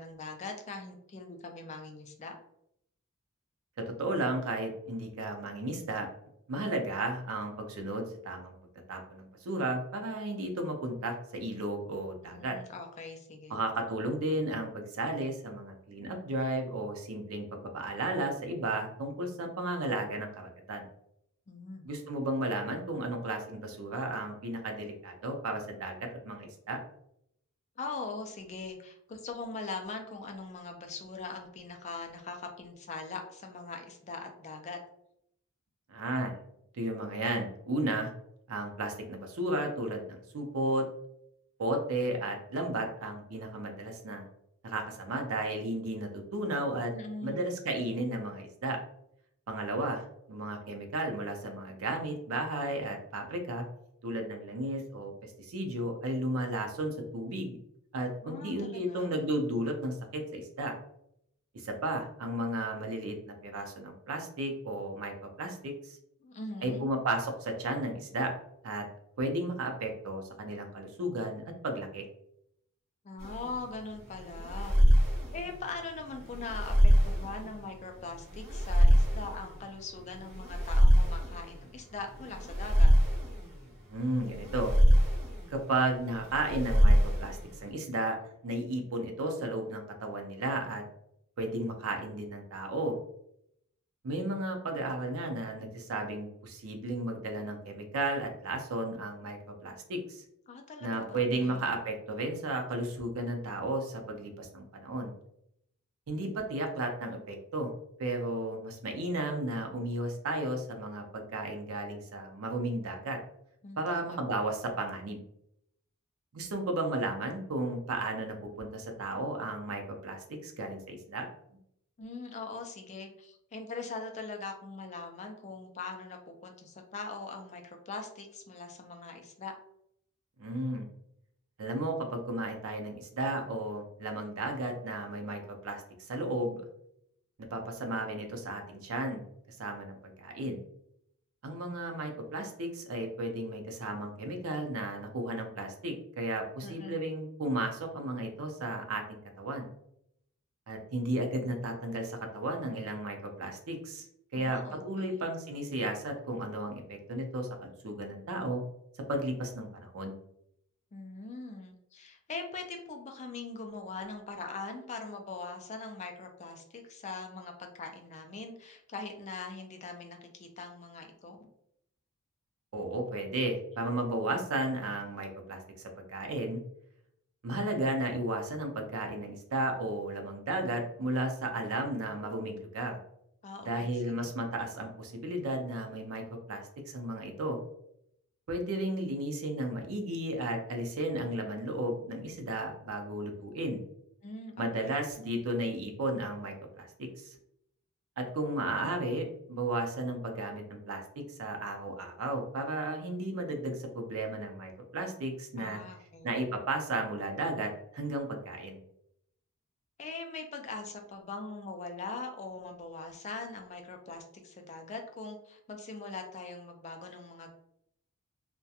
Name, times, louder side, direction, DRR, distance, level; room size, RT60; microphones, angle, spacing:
voice 1, 0.0-2.3 12.2-13.6 21.5-21.9 27.8-34.8 46.9-47.5 58.2-59.1 66.2-66.9 73.0-74.8 75.3-82.9 100.5-101.7 113.6-114.2 122.0-129.6 146.6-147.1 154.3-155.2 160.9-171.4 183.4-184.3 194.2-195.0 205.6-206.3 210.0-217.5, left 3 dB, 35° left, 4 dB, 0.3 m, -42 dB
voice 2, 3.8-6.1 6.5-8.5 8.9-12.6 13.5-20.9 21.8-26.8 35.9-36.3 36.7-38.1 38.5-40.9 41.6-44.2 44.6-46.9 47.2-48.8 49.5-53.6 54.0-57.6 57.9-60.7 61.5-66.0 66.6-68.3 68.6-68.9 69.2-72.0 83.9-84.7 85.5-88.2 88.4-90.8 91.4-93.0 94.0-100.2 100.8-105.1 106.1-107.7 108.0-113.2 113.8-115.2 116.3-121.3 130.4-130.9 131.6-135.8 136.1-136.6 137.5-139.2 139.6-140.6 141.4-149.7 150.7-154.1 154.3-158.6 159.1-160.1 172.7-175.6 176.1-176.6 177.4-183.0 183.7-186.2 186.5-187.6 188.5-193.8 194.6-197.4 198.2-201.0 201.4-205.8 206.2-208.8, right 1 dB, 80° right, 4 dB, 0.5 m, -34 dB
sound 1, 73.2-87.7, equal, 35° right, 0.9 m, -25 dB
2.7 x 2.1 x 2.3 m, 0.74 s
head